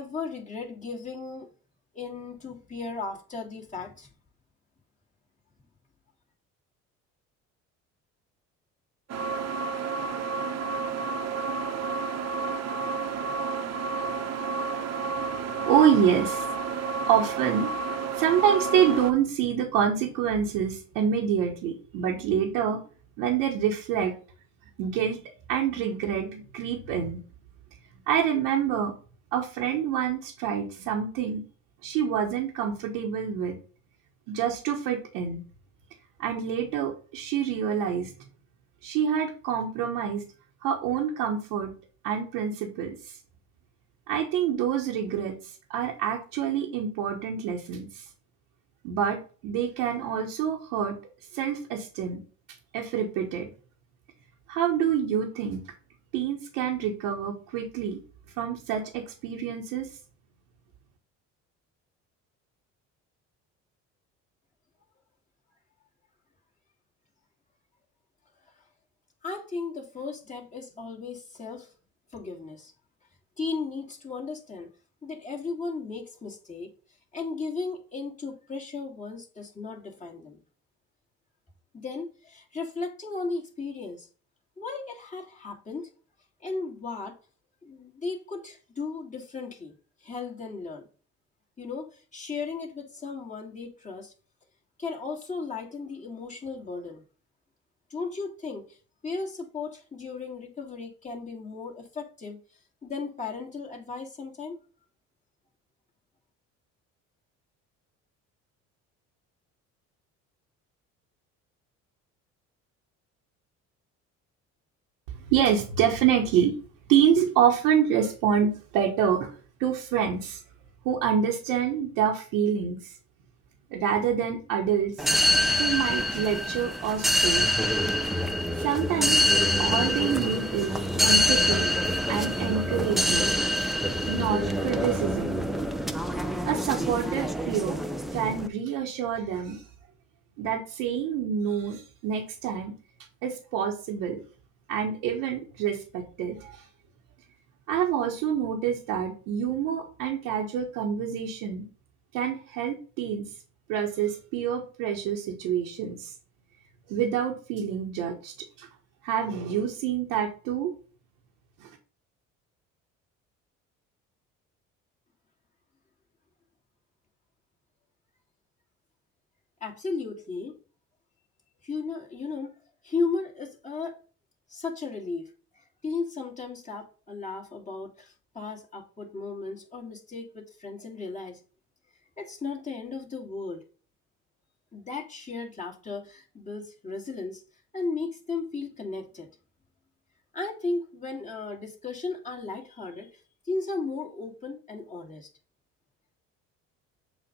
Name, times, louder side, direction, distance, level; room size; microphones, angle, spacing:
voice 1, 0.0-1.5 1.9-4.1 69.2-71.7 72.1-72.7 73.4-74.7 75.0-76.7 77.1-80.4 81.7-84.1 84.6-85.9 86.4-87.2 87.6-89.7 90.0-90.8 91.6-94.1 94.8-97.0 97.9-98.8 99.0-102.4 102.8-104.6 169.6-170.6 171.6-172.5 172.8-174.0 174.5-175.2 175.5-181.4 182.2-183.6 184.7-187.4 187.7-189.3 190.3-195.3, left 4 dB, 20° left, 2.1 m, -35 dB
sound 1, 9.1-19.1, right 4 dB, 50° right, 1.0 m, -31 dB
voice 2, 15.7-16.4 17.1-17.7 18.2-22.8 23.2-24.1 24.8-25.2 25.5-27.2 28.1-28.9 29.3-31.4 31.8-33.5 34.3-35.4 36.2-38.1 38.8-40.2 40.6-41.7 42.0-43.0 44.1-45.3 45.7-48.0 48.8-50.9 51.3-52.2 52.7-53.4 54.5-55.6 56.1-58.0 58.4-59.9 115.3-116.5 116.9-119.3 119.6-120.4 120.8-122.9 123.7-125.1 125.6-127.5 128.6-129.2 129.6-131.7 132.0-133.3 133.9-135.4 136.5-137.8 138.1-139.6 140.4-142.7 143.2-144.2 144.7-146.6 147.7-151.7 152.1-153.3 153.7-156.1 156.9-158.7 159.0-160.7 161.6-161.7, right 8 dB, 85° right, 1.3 m, -27 dB
sound 2, 125.0-138.5, left 1 dB, ahead, 0.5 m, -26 dB
7.4 x 2.6 x 5.2 m
supercardioid pair, 80°, 34 cm